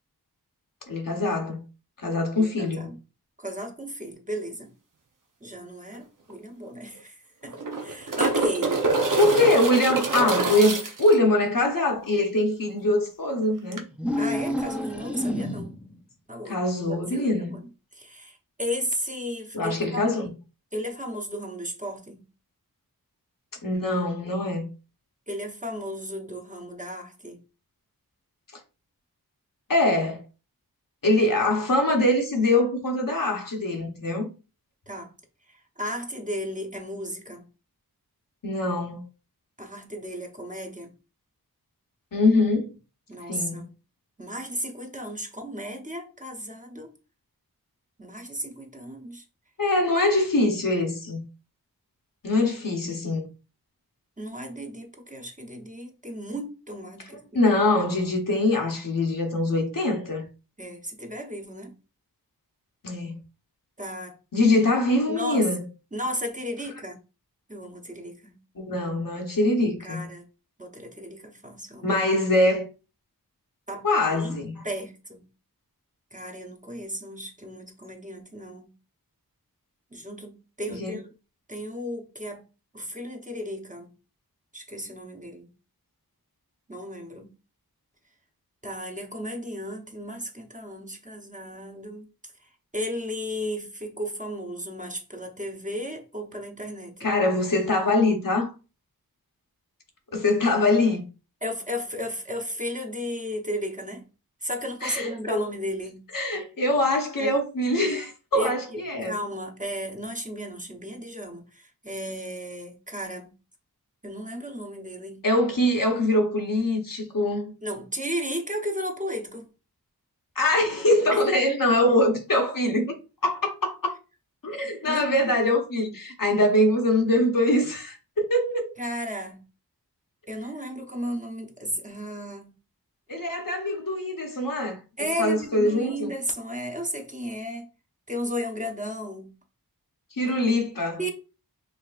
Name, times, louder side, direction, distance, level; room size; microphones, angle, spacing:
voice 1, 0.9-1.6 2.0-2.9 9.2-13.8 16.5-17.6 19.5-20.3 23.6-24.7 29.7-30.2 31.0-34.3 38.4-39.0 42.1-42.7 43.3-43.6 49.6-51.2 52.2-53.3 57.1-60.3 62.8-63.2 64.3-65.6 68.6-70.1 71.8-72.7 73.8-74.6 80.7-81.0 97.0-98.5 100.1-101.0 104.8-105.5 106.1-109.2 115.2-117.5 120.4-123.0 123.2-123.9 124.4-128.7 133.1-136.1 140.2-141.0, left 1 dB, 60° left, 1.0 m, -23 dB
voice 2, 2.4-3.0 3.4-4.7 5.4-7.5 7.8-8.8 14.2-15.8 16.3-16.6 16.9-20.1 20.7-22.2 25.3-27.4 34.9-35.1 35.8-37.4 39.6-40.9 43.1-43.7 44.2-46.9 48.0-49.2 54.2-57.4 60.6-61.7 63.8-64.2 65.1-65.4 65.9-67.0 67.5-68.3 69.8-70.2 70.6-72.0 73.7-73.9 74.1-74.4 74.6-75.2 76.1-78.7 79.9-81.1 81.5-82.4 82.7-83.9 84.5-85.5 86.7-87.3 88.6-92.0 92.7-97.1 101.4-104.0 104.4-106.0 107.2-107.3 108.3-113.3 114.0-115.2 117.6-119.5 121.1-121.2 124.8-125.2 128.8-129.4 130.3-132.5 135.0-137.6 138.1-139.3 141.0-141.1, equal, 20° right, 1.0 m, -34 dB
sound 1, 6.0-6.1 6.3-6.4 7.4-11.2 13.7-13.8, right 3 dB, 55° right, 0.7 m, -25 dB
sound 2, 13.9-15.9, left 1 dB, 5° right, 0.6 m, -29 dB
5.0 x 2.8 x 2.4 m
wide cardioid pair, 55°, 38 cm